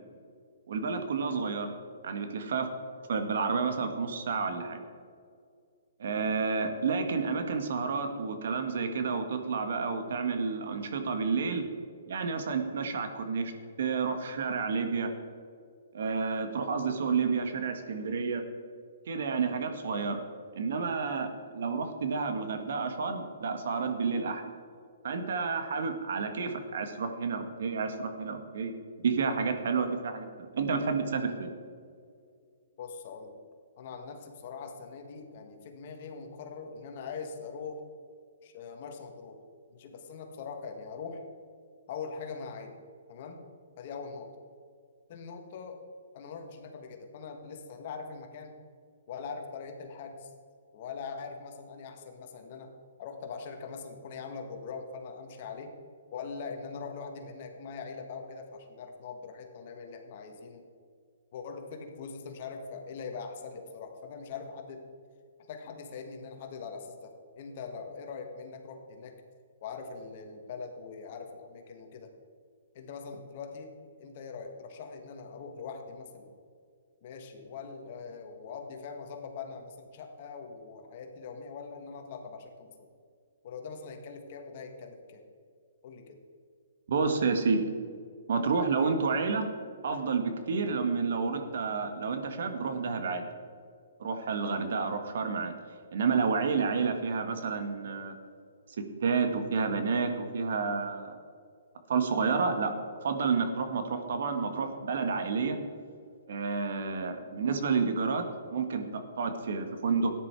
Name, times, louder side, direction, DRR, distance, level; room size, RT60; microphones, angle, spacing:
voice 1, 0.7-1.7 2.0-2.7 3.1-4.8 6.0-11.7 12.1-13.5 13.8-15.1 15.9-18.4 19.1-20.2 20.5-24.4 25.0-28.7 29.0-31.5 86.9-87.7 88.3-89.5 89.8-93.3 94.0-95.6 95.9-98.1 98.8-101.1 101.9-102.7 103.0-105.6 106.3-108.2 108.5-110.1, right 5 dB, 65° right, 7 dB, 1.7 m, -30 dB
voice 2, 32.8-33.4 33.8-37.9 38.4-39.4 39.7-41.2 41.9-42.8 43.1-43.4 43.8-44.3 45.1-45.8 46.1-48.5 49.1-50.3 50.7-52.7 53.0-55.7 56.1-60.7 61.3-64.9 65.5-69.1 69.6-72.1 72.7-73.7 74.0-76.3 77.0-82.9 83.4-85.2 85.8-86.2, left 5 dB, 45° left, 4 dB, 1.8 m, -42 dB
14.0 x 10.0 x 4.8 m, 2.2 s
hypercardioid pair, 150°, 0 cm